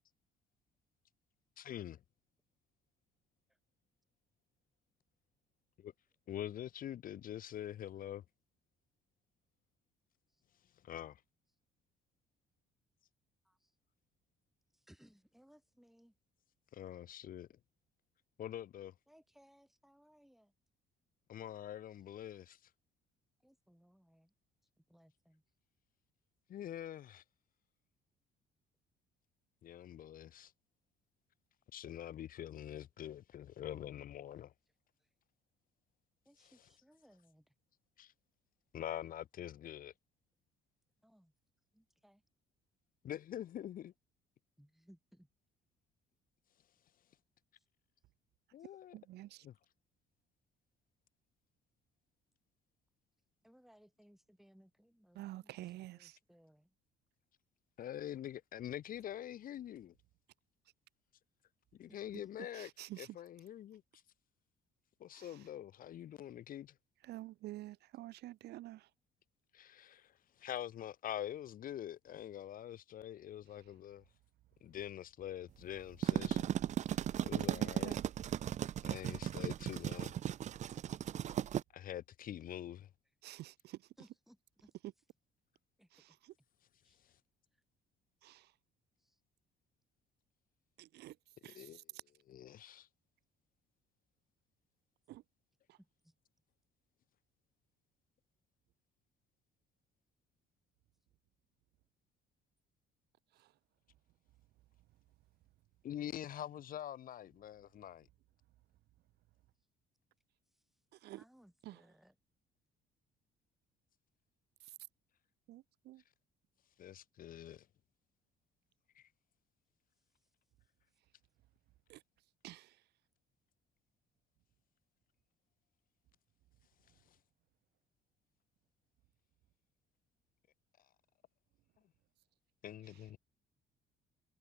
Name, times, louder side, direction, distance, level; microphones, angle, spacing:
voice 1, 1.6-2.0 5.8-5.9 6.3-8.2 10.8-11.2 16.7-17.5 18.4-18.9 21.3-22.6 26.5-27.2 29.6-30.5 31.7-34.5 38.0-38.1 38.7-39.9 43.0-43.9 48.5-48.9 49.4-49.5 57.8-59.9 61.7-62.7 63.0-63.8 65.0-66.7 69.5-74.0 74.6-76.5 76.9-77.9 78.9-80.1 81.7-82.9 91.4-91.8 92.3-92.9 105.8-108.1 116.8-117.7 118.9-119.1 132.6-133.2, left 11 dB, 55° left, 1.5 m, -45 dB
voice 2, 14.7-16.2 19.1-20.5 21.9-22.0 23.4-24.3 24.8-25.4 35.0-35.1 36.3-37.6 41.0-41.3 41.7-42.2 44.6-45.3 47.6-47.7 48.6-48.8 53.4-56.8 61.9-62.0 84.0-84.8 85.8-86.2 86.8-87.1 87.5-87.6 89.0-89.2 95.8-96.2 103.4-103.5 110.5-112.2 120.2-120.3, equal, ahead, 5.1 m, -66 dB
voice 3, 48.9-49.5 55.2-56.2 62.5-63.2 65.1-65.4 67.0-68.9 77.5-78.1 83.2-83.8 85.9-86.1 88.2-88.5 90.8-91.2 91.4-92.0 95.1-95.2 95.7-95.8 103.3-103.5 110.9-111.2 111.6-111.8 114.6-114.7 115.5-116.0 121.9-122.0 122.4-122.8, right 16 dB, 75° right, 1.7 m, -49 dB
sound 1, 75.8-81.6, right 10 dB, 45° right, 0.5 m, -36 dB
cardioid pair, 110°, 17 cm